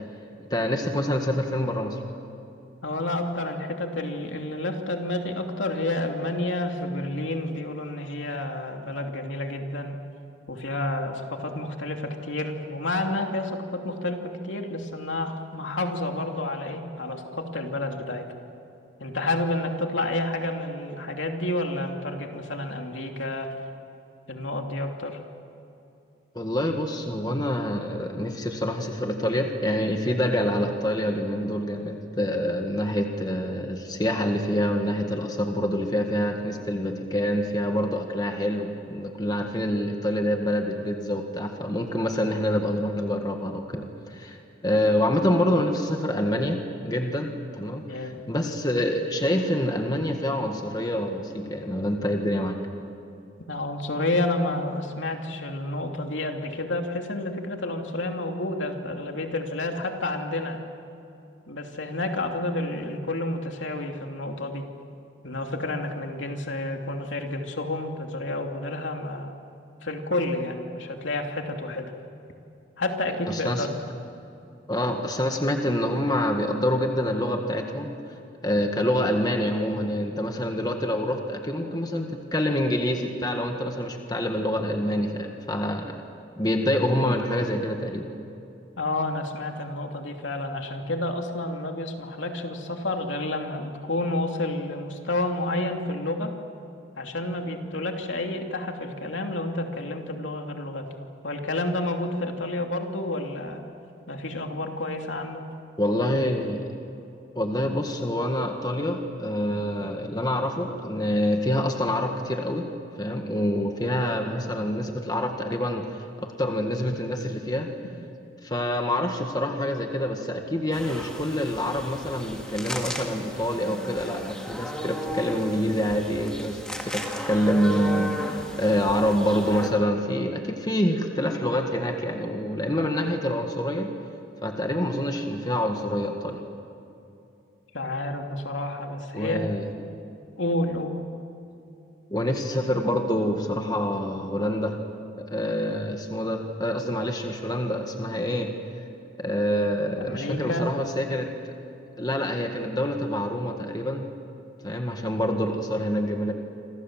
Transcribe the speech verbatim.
انت نفسك مثلا تسافر فين بره مصر؟ هو انا اكتر الحتت ال- اللي لافته دماغي اكتر هي المانيا. في برلين بيقولوا ان هي بلد جميله جدا وفيها ثقافات مختلفه كتير، ومع انها فيها ثقافات مختلفه كتير لسه انها محافظه برضو على ايه، على ثقافه البلد بتاعتها. انت حابب انك تطلع اي حاجه من الحاجات دي، ولا متارجت مثلا امريكا، النقط دي اكتر؟ والله بص، هو انا نفسي بصراحه اسافر ايطاليا. يعني في دجل على ايطاليا اليومين دول جامد، آه، من ناحيه آه، السياحه اللي فيها، ومن ناحيه الاثار برضو اللي فيها فيها كنيسه الفاتيكان، فيها برضو اكلها حلو. إن كلنا عارفين ان ايطاليا دي بلد البيتزا وبتاع، فممكن مثلا ان احنا نبقى نروح نجربها او كده. آه، وعامة برضه أنا نفسي أسافر ألمانيا جدا، تمام. مم. بس آه، شايف إن ألمانيا فيها عنصرية سيكا يعني، ولا أنت إيه الدنيا معاك؟ العنصرية أنا ما ما سمعتش النقطة دي قد كده، بحيث إن فكرة العنصرية موجودة في أغلبية البلاد حتى عندنا. بس هناك أعتقد ال- الكل متساوي في النقطة دي. إنه فكرة إنك من جنس يكون غير جنسهم بطريقة أو بغيرها، ما في الكل يعني مش هتلاقيها في حتت وحتت، حتى أكيد في أصل أنا س... إيطاليا. آه أصل أنا سمعت إن هما بيقدروا جدا اللغة بتاعتهم، آه كلغة ألماني عموما. يعني أنت مثلا دلوقتي لو رحت أكيد ممكن مثلا تتكلم إنجليزي بتاع، لو أنت مثلا مش متعلم اللغة الألماني، فاهم؟ فبيتضايقوا هما من حاجة زي كده تقريبا. اه انا سمعت النقطة دي فعلا، عشان كده اصلا ما بيسمحلكش بالسفر غير لما تكون واصل لمستوى معين في اللغة، عشان ما بيدولكش أي إتاحة في الكلام لو أنت اتكلمت بلغة غير لغتهم. والكلام ده موجود في إيطاليا برضو، ولا مفيش أخبار كويسة عنه؟ والله والله بص، هو انا ايطاليا آه اللي انا اعرفه ان فيها اصلا عرب كتير قوي، فاهم؟ وفيها مثلا نسبة العرب تقريبا اكتر من نسبة الناس اللي فيها. فما اعرفش بصراحة حاجة زي كده، بس اكيد يعني مش كل العرب مثلا بيتكلموا مثلا ايطالي او كده، لا ده في ناس كتير بتتكلم انجليزي عادي، في ناس كتير بتتكلم آه آه، عرب برضو مثلا. في اكيد في اختلاف لغات هناك يعني. ولا اما من ناحية العنصرية، فتقريبا ما اظنش ان فيها عنصرية ايطاليا. مش عارف بصراحة، بس هي و... قول قول. ونفسي اسافر برضو بصراحة هولندا. آه اسمه ده آه، قصدي معلش مش هولندا، اسمها ايه؟ آه مش فاكر بصراحة، أمريكا. بس هي كانت، لا لا، هي كانت دولة تبع روما تقريبا، فاهم؟ عشان برضو الآثار هناك جميلة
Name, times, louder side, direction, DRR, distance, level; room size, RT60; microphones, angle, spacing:
voice 1, 0.5-2.0 26.4-52.6 73.3-73.7 74.7-78.0 78.4-86.0 86.4-88.1 105.8-106.7 107.4-112.7 113.0-117.7 118.4-133.9 134.4-136.4 139.1-139.6 142.1-144.8 145.2-148.5 148.8-148.9 149.2-151.3 152.0-154.1 154.6-156.3, left 1 dB, 20° left, 4 dB, 1.8 m, -26 dB
voice 2, 2.8-9.9 10.5-18.2 19.0-23.5 24.3-25.2 47.9-48.2 53.5-60.6 61.5-64.7 65.2-69.4 69.8-71.9 72.8-73.7 88.8-96.3 97.0-100.9 101.2-103.6 104.1-105.4 137.7-139.4 140.4-141.0 150.1-150.6, left 2 dB, 75° left, 3 dB, 2.8 m, -30 dB
sound 1, 120.7-129.7, left 1 dB, 5° left, 2.3 m, -35 dB
27.5 x 26.5 x 7.5 m, 2.7 s
head